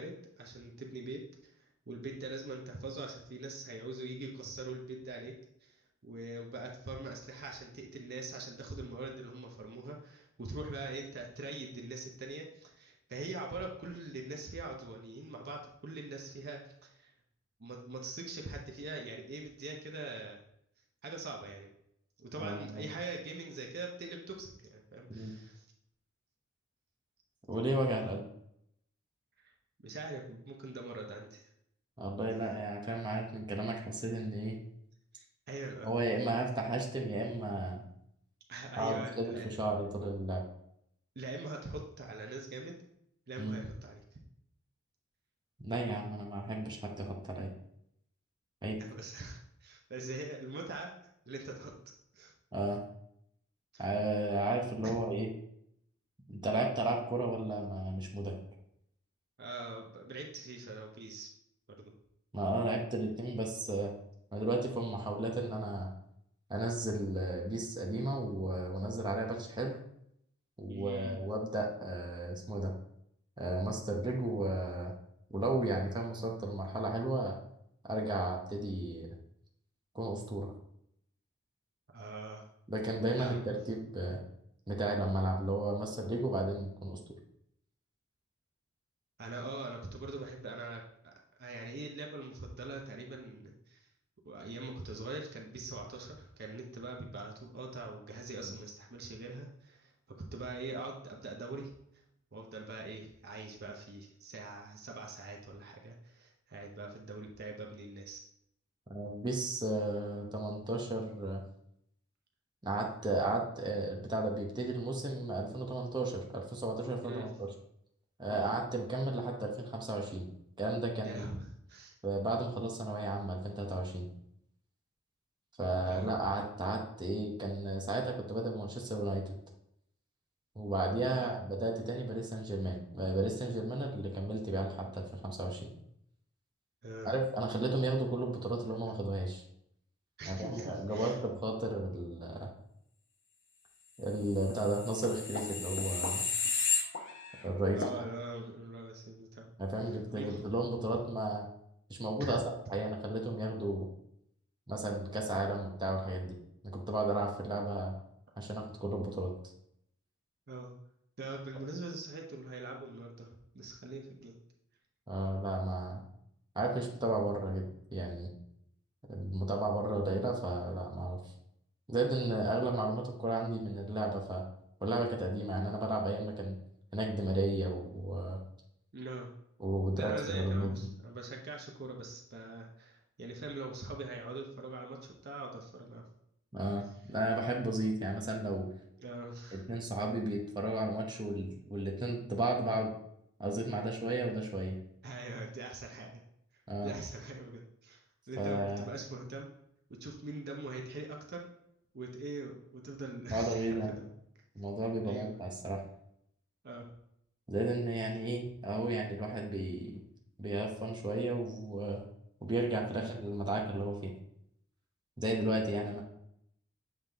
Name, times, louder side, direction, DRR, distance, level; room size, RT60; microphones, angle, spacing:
voice 1, 0.0-5.3 5.6-17.1 17.6-20.4 21.0-21.7 22.2-25.7 29.4-29.5 29.8-31.5 35.1-35.9 38.5-39.6 41.2-42.7 43.3-44.2 48.8-50.9 51.3-51.7 52.1-52.3 53.7-53.8 54.8-55.0 59.4-61.3 61.8-61.9 70.7-71.2 81.9-82.5 83.1-83.4 89.2-91.1 91.4-93.9 94.2-99.9 100.3-101.7 102.3-108.2 117.0-117.3 118.3-118.5 121.0-121.9 125.6-126.2 131.0-131.3 136.8-137.1 140.2-141.2 147.8-149.5 149.9-150.4 152.2-152.4 160.5-160.7 161.2-164.4 178.9-179.3 180.0-186.0 189.0-189.7 195.0-196.2 196.8-198.0 198.3-199.5 199.9-201.5 201.9-204.1 205.0-205.5 206.6-206.9 212.9-213.2 215.8-216.0, right 2 dB, 50° right, 1 dB, 0.8 m, -43 dB
voice 2, 22.4-22.8 25.1-25.3 27.5-28.2 32.0-34.6 35.8-37.8 38.7-40.4 43.4-43.6 45.6-47.5 48.6-48.8 52.5-52.8 53.8-55.3 56.3-58.3 62.3-63.9 64.3-65.9 66.5-69.8 70.6-72.7 73.4-74.9 75.3-77.4 77.8-79.1 79.9-80.5 82.7-84.2 84.7-87.0 98.4-98.5 108.9-111.4 112.6-117.3 118.2-120.3 120.6-121.4 122.0-124.1 125.6-129.3 130.5-135.7 137.0-139.4 140.3-142.5 144.0-146.3 147.4-148.0 149.6-151.5 151.9-152.4 152.7-153.9 154.7-156.4 156.6-158.0 158.4-159.3 165.1-166.0 166.5-168.3 169.1-171.2 171.9-174.4 174.8-176.6 176.9-178.4 179.6-180.9 186.5-188.7 189.5-192.9 193.4-194.8 196.7-196.9 198.4-198.9 203.3-203.9 204.5-205.8 207.5-210.0 210.4-212.0 212.4-214.1 215.2-216.0, right 2 dB, 20° right, -1 dB, 0.9 m, -34 dB
sound 1, 144.5-147.4 147.8-148.0, left 5 dB, 60° left, 0.9 m, -33 dB
7.4 x 3.7 x 3.5 m, 0.72 s
head